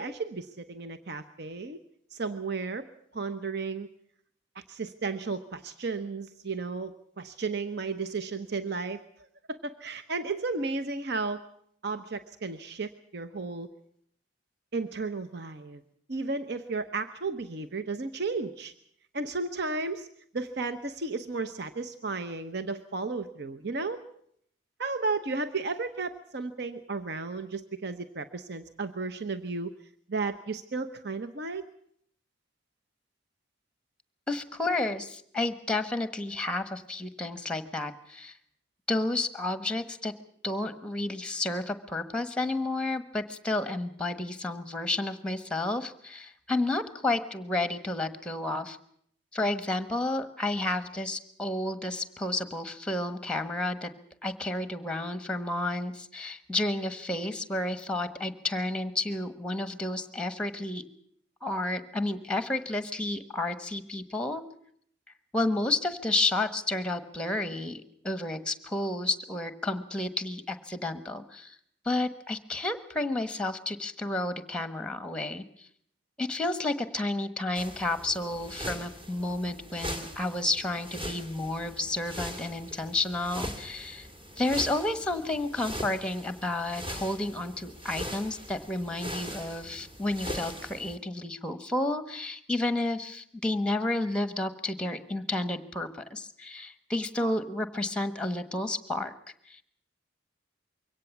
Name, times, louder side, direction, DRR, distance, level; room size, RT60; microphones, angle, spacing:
voice 1, 0.0-1.8 2.1-2.9 3.1-3.9 4.7-9.0 9.5-11.4 11.8-13.7 14.7-15.8 16.1-18.7 19.1-20.1 20.3-24.0 24.8-29.7 30.1-31.6, right 3 dB, 60° right, 10 dB, 0.9 m, -33 dB
voice 2, 34.3-38.3 38.9-40.1 40.4-48.8 49.3-53.9 54.2-60.8 61.4-64.4 65.3-71.5 71.8-75.4 76.2-84.1 84.4-99.1, left 2 dB, 5° left, 10 dB, 1.3 m, -31 dB
sound 1, 77.6-91.0, equal, 30° right, 2.5 m, -40 dB
23.0 x 17.5 x 7.2 m, 0.68 s
head